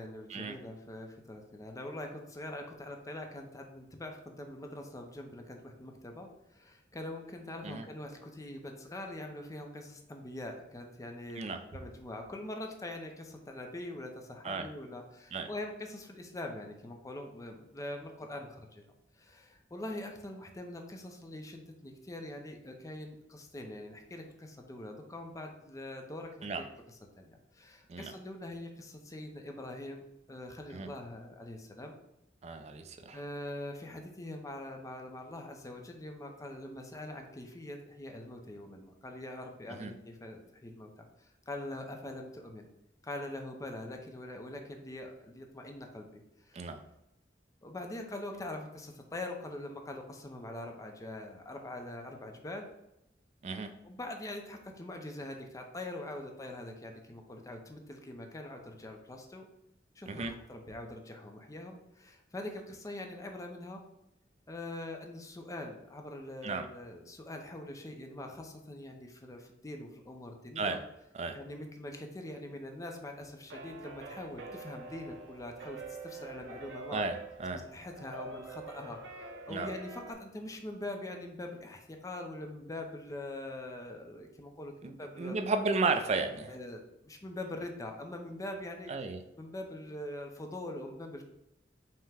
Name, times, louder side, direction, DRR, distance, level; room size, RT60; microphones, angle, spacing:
voice 1, 0.0-18.8 19.1-32.0 33.1-42.7 43.0-46.7 47.6-52.7 53.8-59.5 60.0-63.8 64.5-70.8 71.3-77.0 77.5-79.0 79.5-85.7 86.5-88.9 89.4-91.2, left 1 dB, 20° left, 3 dB, 0.5 m, -43 dB
voice 2, 32.4-33.2 39.8-39.9 46.5-46.8 53.4-53.7 60.1-60.3 66.4-66.7 70.6-70.8 71.1-71.4 76.9-77.6 79.5-79.7 84.8-86.5 88.9-89.2, right 3 dB, 35° right, 7 dB, 0.4 m, -34 dB
sound 1, 73.2-80.1, right 3 dB, 75° right, 0.7 m, -46 dB
5.6 x 2.1 x 3.4 m, 0.85 s
head